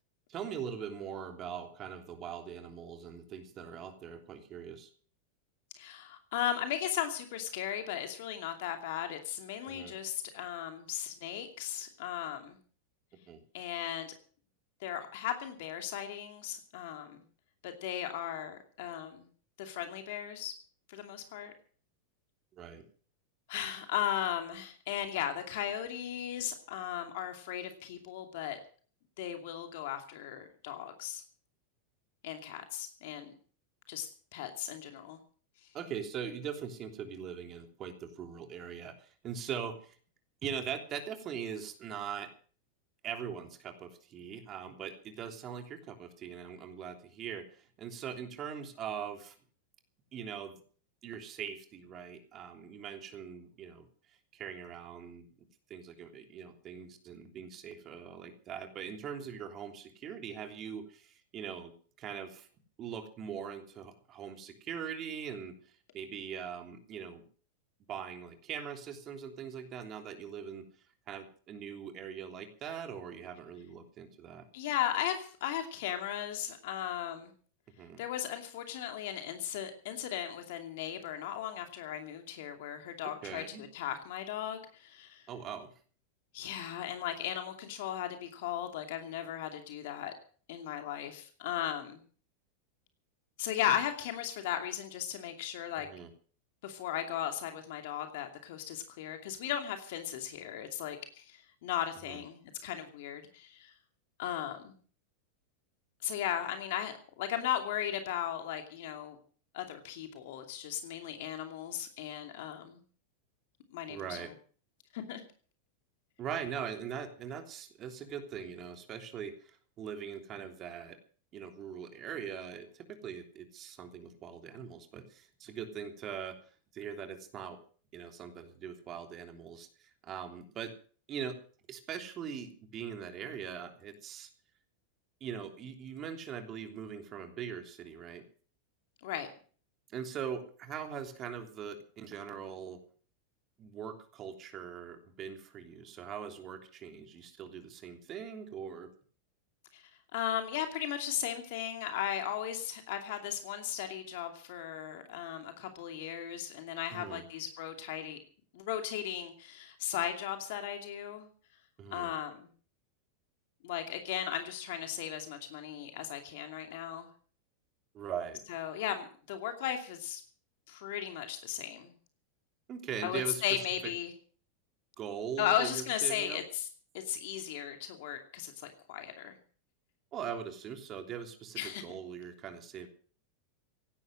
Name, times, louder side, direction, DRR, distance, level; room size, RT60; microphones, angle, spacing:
voice 1, 0.3-4.9 9.7-9.9 13.3-13.4 22.5-22.8 35.7-39.9 40.4-42.3 43.0-49.3 50.1-50.6 51.0-53.9 54.3-55.3 55.7-61.7 62.0-62.5 62.8-65.5 65.9-67.2 67.9-70.6 71.1-74.4 77.8-78.0 83.2-83.6 85.3-85.7 95.8-96.1 102.0-102.2 113.9-114.3 116.2-121.0 121.3-126.4 126.7-127.6 127.9-130.7 131.1-131.3 131.7-134.3 135.2-138.2 139.9-142.8 143.6-148.9 156.9-157.2 161.8-162.1 167.9-168.4 172.7-173.6 175.0-176.4 180.1-182.9, right 7 dB, 40° right, 5 dB, 3.3 m, -41 dB
voice 2, 5.7-12.6 13.5-14.1 14.8-17.2 17.6-19.3 19.6-20.5 20.9-21.5 23.5-28.6 29.2-31.2 32.2-33.3 33.9-35.2 35.6-35.7 74.5-77.3 78.0-85.2 86.3-90.1 90.5-92.0 93.4-95.9 96.6-103.7 104.2-104.7 106.0-109.2 109.5-112.8 113.7-114.3 114.9-115.2 139.0-139.3 149.7-158.2 158.5-161.3 161.9-162.5 163.6-167.1 168.5-170.2 170.7-171.9 173.0-174.1 175.4-176.7 176.9-179.4 181.6-181.8, left 11 dB, 65° left, 5 dB, 2.6 m, -36 dB
17.0 x 11.5 x 6.3 m, 0.44 s
hypercardioid pair, 105°, 0 cm